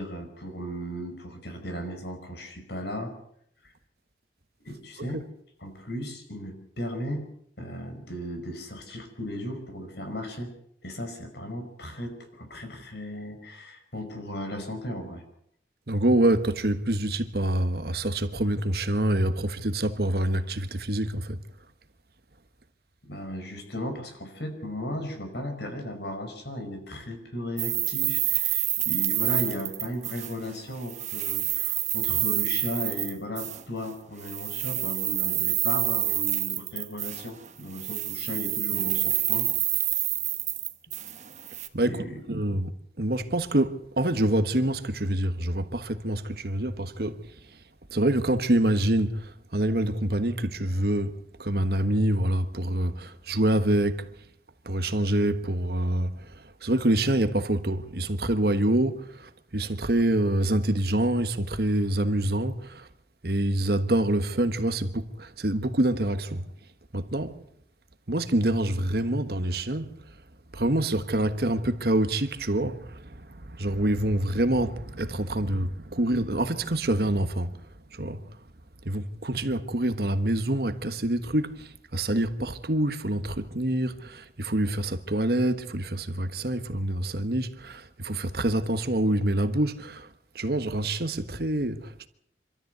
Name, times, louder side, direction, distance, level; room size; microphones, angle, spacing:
voice 1, 0.0-3.1 4.6-5.2 5.6-7.3 7.6-10.5 10.8-15.2 23.0-39.5 41.8-42.2, left 1 dB, 65° left, 5.2 m, -36 dB
voice 2, 15.9-21.4 41.7-42.7 43.0-47.3 47.9-54.1 54.6-62.9 63.2-66.4 66.9-67.4 68.1-69.9 70.5-77.6 77.9-78.2 78.8-90.1 90.3-92.1, right 1 dB, 55° right, 1.3 m, -26 dB
sound 1, 27.6-30.6 30.8-33.6 34.2-37.5 37.7-41.7, right 14 dB, 40° right, 1.5 m, -28 dB
26.0 x 13.5 x 8.1 m
head